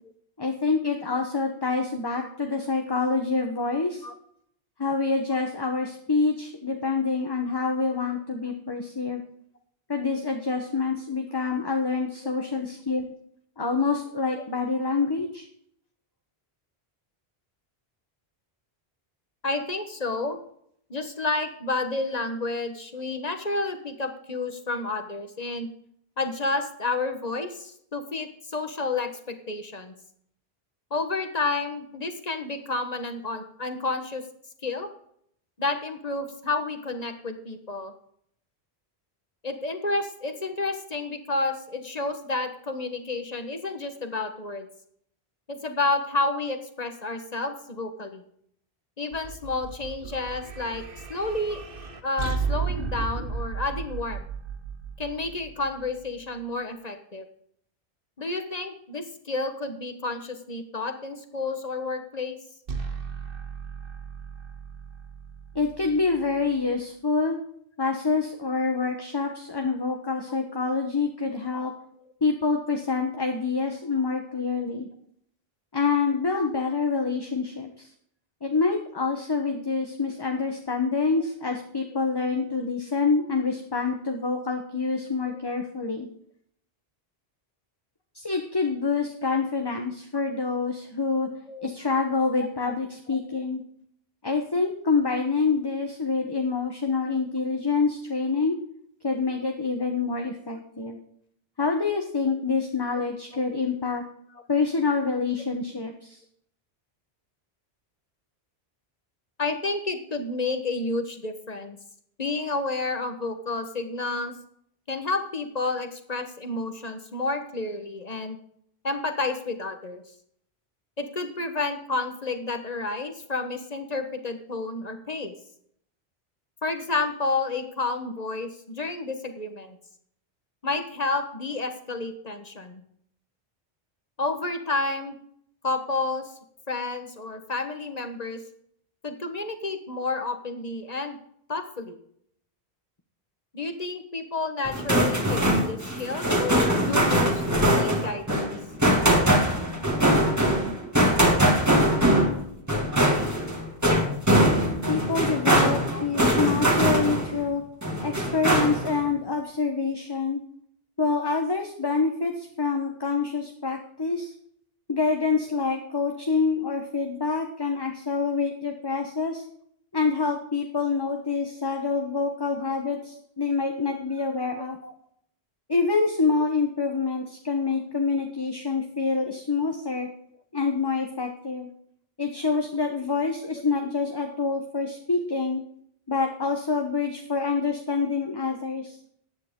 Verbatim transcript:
I think it also ties back to the psychology of voice, how we adjust our speech depending on how we want to be perceived. Could these adjustments become a learned social skill, almost like body language? I think so. Just like body language, we naturally pick up cues from others and adjust our voice to fit social expectations. Over time, this can become an un- unconscious skill that improves how we connect with people. It interest, it's interesting because it shows that communication isn't just about words. It's about how we express ourselves vocally. Even small changes like slowly uh, slowing down or adding warmth can make a conversation more effective. Do you think this skill could be consciously taught in schools or workplace? It could be very useful. Classes or workshops on vocal psychology could help people present ideas more clearly and build better relationships. It might also reduce misunderstandings as people learn to listen and respond to vocal cues more carefully. So it could boost confidence for those who struggle with public speaking. I think combining this with emotional intelligence training could make it even more effective. How do you think this knowledge could impact personal relationships? I think it could make a huge difference. Being aware of vocal signals can help people express emotions more clearly and empathize with others. It could prevent conflict that arise from misinterpreted tone or pace. For example, a calm voice during disagreements might help de-escalate tension. Over time, couples, friends, or family members could communicate more openly and thoughtfully. Do you think people naturally pick up these skills or do relationships need guidance? People develop this naturally through experience and observation, while others benefit from conscious practice. Guidance like coaching or feedback can accelerate the process and help people notice subtle vocal habits they might not be aware of. Even small improvements can make communication feel smoother and more effective. It shows that voice is not just a tool for speaking, but also a bridge for understanding others.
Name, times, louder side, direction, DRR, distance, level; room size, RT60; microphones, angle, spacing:
voice 1, 0.4-4.0 4.8-9.2 9.9-13.0 13.6-15.5 65.5-67.4 67.8-71.7 72.2-74.9 75.7-77.9 78.4-86.1 88.1-91.3 91.6-93.6 94.2-98.6 99.0-101.0 101.6-104.0 104.5-106.2 154.9-157.6 158.0-160.4 161.0-164.3 164.9-169.4 169.9-174.8 175.7-180.1 180.5-181.7 182.2-185.6 186.1-189.0, left 4 dB, 25° left, 3 dB, 1.0 m, -26 dB
voice 2, 19.4-20.4 20.9-25.7 26.2-29.9 30.9-34.2 34.6-34.9 35.6-37.9 39.4-44.7 45.5-48.2 49.0-50.8 51.1-51.6 52.0-54.2 55.0-57.3 58.2-62.4 76.3-76.5 85.3-85.4 91.5-91.7 92.6-92.7 103.3-103.4 109.4-111.8 112.2-114.3 114.9-118.4 118.8-120.0 121.0-125.3 126.6-129.8 130.6-132.8 134.2-135.2 135.6-136.3 136.7-138.4 139.0-141.2 141.5-142.0 143.5-148.5 155.9-156.0 174.8-174.9, left 3 dB, 40° left, 7 dB, 1.3 m, -30 dB
Space Laser, 49.1-56.4 62.7-66.8, right 5 dB, 60° right, 1.4 m, -35 dB
sound 1, 144.6-157.4 157.8-159.0, equal, 15° right, 2.0 m, -22 dB
14.0 x 9.7 x 3.7 m, 0.68 s
omnidirectional pair, 1.1 m